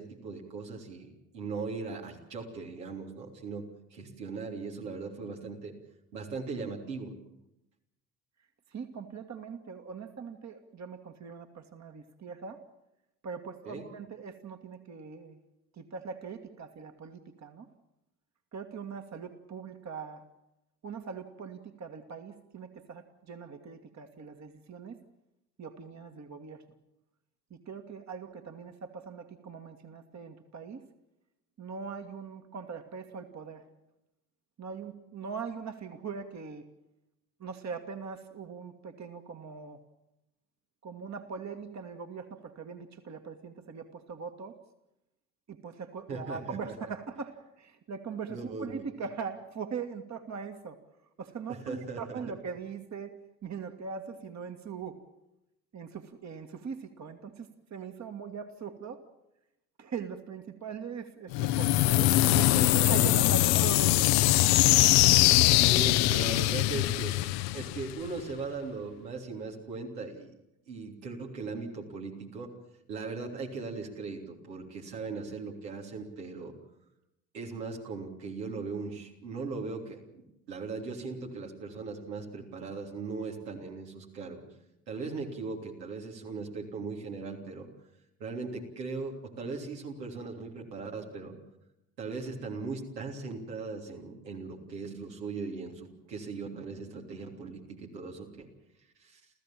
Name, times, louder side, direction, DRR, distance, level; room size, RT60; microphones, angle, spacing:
voice 1, 0.0-5.8 6.1-7.1 13.6-13.9 46.1-46.8 48.3-48.8 51.5-52.2 62.3-63.5 65.2-70.3 70.7-72.5 72.9-76.6 77.3-84.4 84.9-87.7 88.2-91.4 92.0-98.5 99.0-99.2, right 4 dB, 80° right, -1 dB, 3.4 m, -39 dB
voice 2, 8.7-12.6 13.2-15.4 15.7-17.7 18.5-20.2 20.8-25.0 25.6-26.6 27.5-30.8 31.6-33.7 34.6-36.6 37.4-39.8 40.8-44.6 45.5-50.8 51.2-53.2 53.4-55.0 55.7-59.0 59.8-62.2 62.9-64.7, right 6 dB, 35° right, 6 dB, 1.9 m, -41 dB
sound 1, 61.3-68.2, left 17 dB, 60° left, 0.9 m, -23 dB
29.0 x 15.0 x 7.5 m, 0.89 s
figure-of-eight pair, 55°, 48 cm